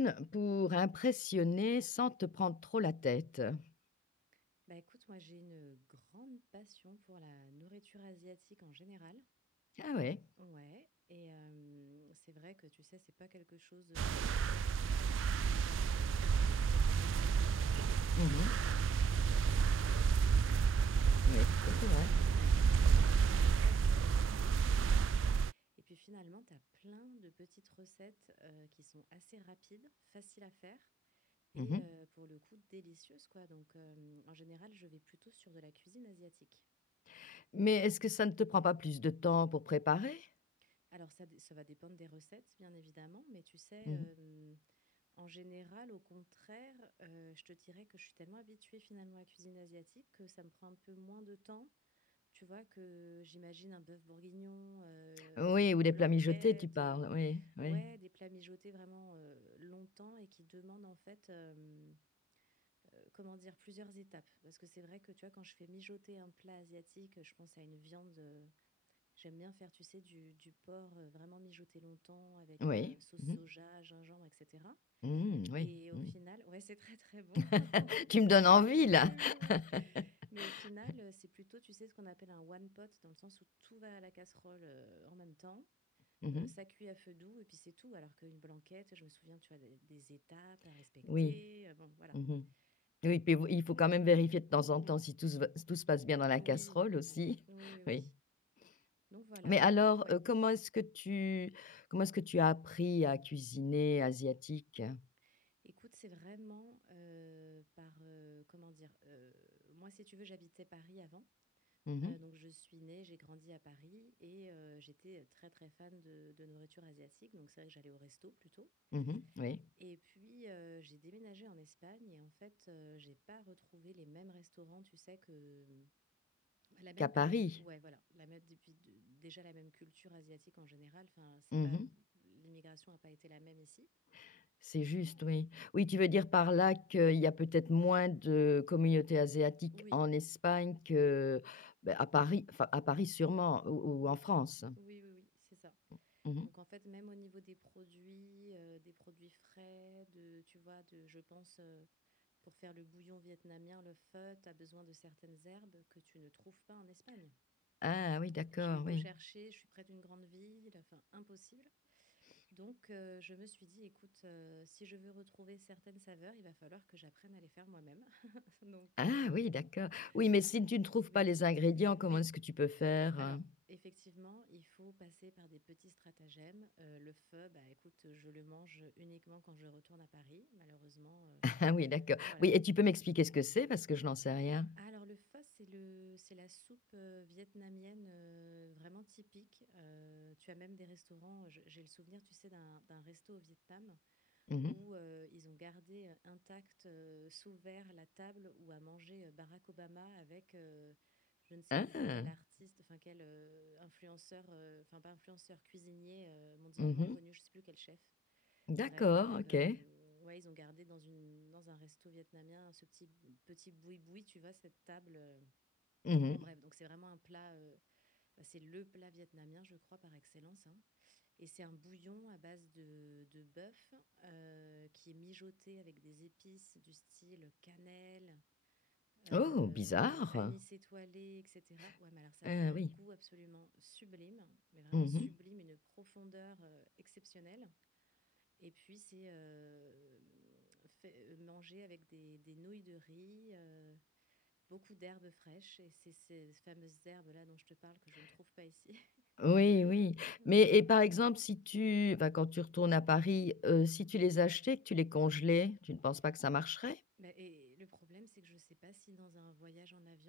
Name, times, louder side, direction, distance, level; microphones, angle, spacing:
voice 1, 0.0-3.6 9.8-10.2 18.2-18.5 21.2-22.1 31.6-31.8 37.1-40.3 43.9-44.0 55.4-57.8 72.6-72.9 73.2-73.4 75.0-75.7 75.9-76.1 77.5-80.1 80.4-80.5 86.2-86.5 91.1-91.3 92.1-92.4 93.0-97.4 97.9-98.0 99.4-105.0 111.9-112.1 118.9-119.6 127.0-127.5 131.5-131.9 134.1-134.3 134.7-144.7 146.2-146.5 157.8-159.0 169.0-172.3 172.6-173.4 181.4-184.8 194.5-194.7 201.7-202.2 206.8-207.2 208.7-209.8 216.0-216.4 229.3-230.5 232.4-232.9 234.9-235.3 249.4-257.0, left 5 dB, 40° left, 0.4 m, -33 dB
voice 2, 4.3-9.3 10.4-20.7 21.0-36.6 40.6-62.0 62.4-68.7 69.2-77.9 78.9-85.7 86.0-92.2 92.5-92.9 93.2-93.3 96.3-96.9 97.5-98.1 98.7-98.8 99.1-100.2 105.2-111.3 111.6-119.4 119.8-125.9 126.7-133.9 139.7-140.1 144.0-144.2 144.8-157.4 158.5-169.5 169.9-170.3 171.0-171.3 171.8-172.3 173.2-181.5 182.2-182.5 184.4-215.5 216.3-249.3 249.7-250.0 250.4-250.8 256.1-256.2 257.2-260.2, right 1 dB, 40° right, 7.3 m, -58 dB
sound 1, 14.0-25.5, right 5 dB, 75° right, 0.4 m, -31 dB
head